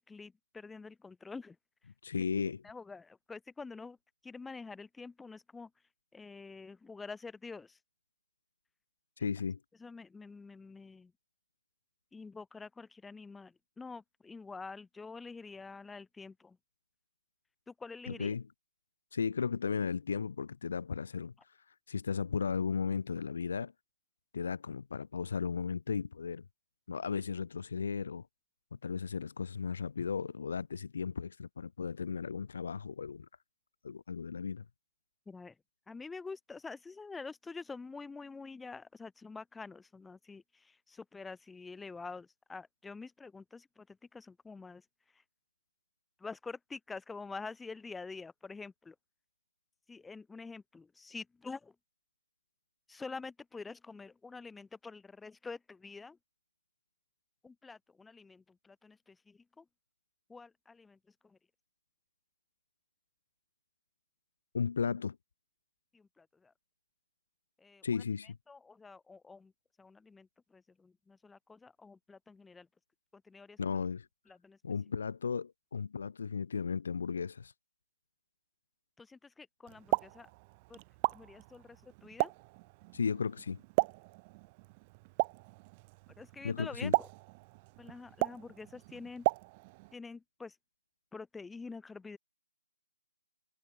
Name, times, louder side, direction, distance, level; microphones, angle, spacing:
voice 1, 0.0-1.6 2.2-2.3 2.6-4.0 4.2-5.7 6.1-7.8 9.2-9.3 9.8-11.1 12.1-16.6 17.7-18.4 35.3-35.6 35.9-44.8 45.1-45.2 46.2-49.0 49.9-51.8 52.9-56.2 57.4-59.7 60.3-61.0 61.2-61.4 65.9-66.5 67.6-68.0 68.5-69.5 69.8-72.7 73.1-73.6 74.3-74.6 79.0-80.3 80.7-80.8 81.1-82.3 86.2-87.1 87.8-89.3 89.9-90.6 91.1-92.2, left 4 dB, 5° left, 3.7 m, -47 dB
voice 2, 2.0-2.6 9.2-9.6 18.1-18.4 19.1-21.6 21.9-23.7 24.3-26.4 26.9-28.3 28.8-33.3 33.8-34.7 64.5-65.2 67.8-68.4 73.6-74.1 74.6-77.5 82.9-83.6 86.4-86.9, left 6 dB, 55° left, 1.0 m, -35 dB
Explosion, 79.7-89.9, right 27 dB, 20° right, 2.1 m, -36 dB
hypercardioid pair, 165°, 0 cm